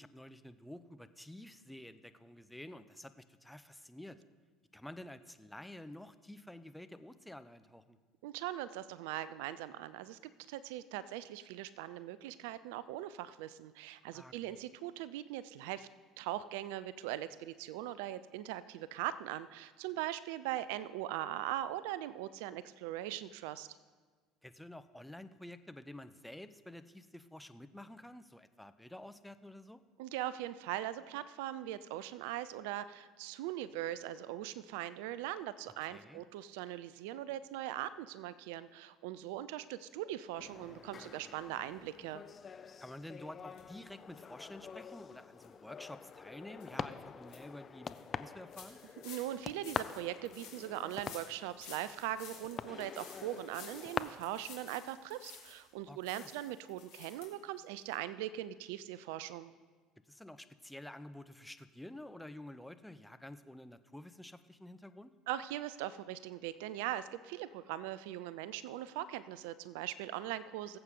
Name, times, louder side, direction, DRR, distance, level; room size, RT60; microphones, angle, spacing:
voice 1, 0.0-4.2 4.7-8.0 14.1-14.6 24.4-29.8 35.8-36.2 42.8-48.8 55.9-56.3 60.1-65.1, left 1 dB, 5° left, 11 dB, 0.7 m, -50 dB
voice 2, 8.2-15.9 16.2-23.7 30.0-42.2 49.0-59.5 65.3-70.8, right 13 dB, 70° right, 16 dB, 0.4 m, -40 dB
sound 1, 40.4-54.0, left 6 dB, 35° left, 0.5 m, -46 dB
sound 2, 43.5-43.6 44.1-44.2 44.7-44.8 45.4-45.5 46.0-46.1 46.6-46.7 47.1-47.4 47.8-48.0 48.5-55.7 56.0-57.3 57.6-57.7 57.9-58.0, left 7 dB, 65° left, 3.2 m, -53 dB
19.5 x 8.1 x 3.8 m, 1.4 s
hypercardioid pair, 65°, 0 cm